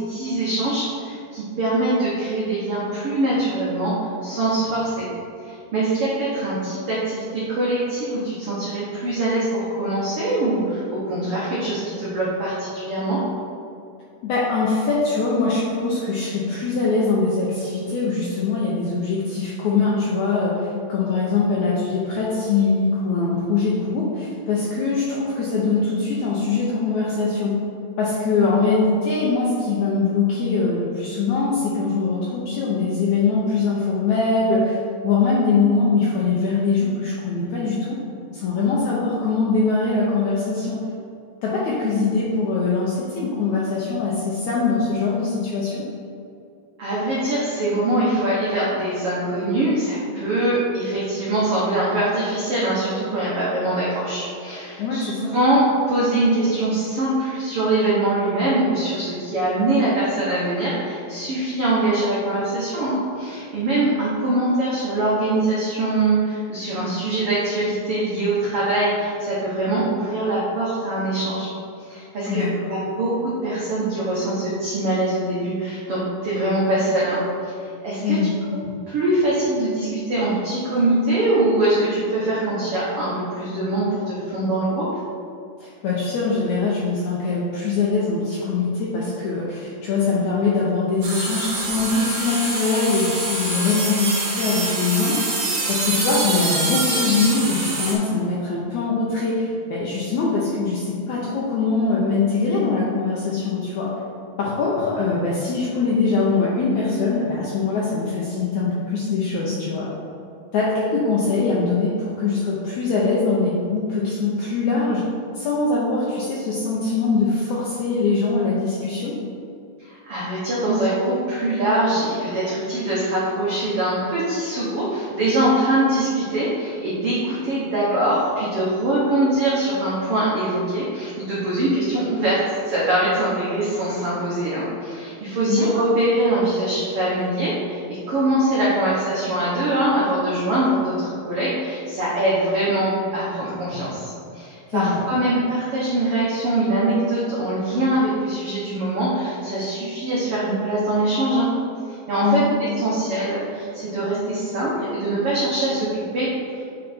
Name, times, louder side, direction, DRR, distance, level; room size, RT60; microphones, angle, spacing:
voice 1, 0.0-5.1 5.4-13.2 46.8-71.5 71.8-78.2 78.9-84.9 119.8-137.8 138.1-151.5 151.9-156.6, right 1 dB, 80° right, -8 dB, 1.3 m, -23 dB
voice 2, 14.2-27.5 28.0-34.8 35.0-38.0 38.3-40.8 41.4-45.8 54.8-55.3 72.3-72.5 78.0-78.4 85.6-95.2 95.7-103.9 104.4-109.9 110.5-115.0 115.4-119.2 135.5-135.9 144.7-145.0 152.2-152.5, left 4 dB, 85° left, -5 dB, 1.6 m, -22 dB
sound 1, 91.0-97.9, right 2 dB, 60° right, 3.3 m, -25 dB
9.0 x 4.0 x 4.3 m, 2.5 s
omnidirectional pair, 4.5 m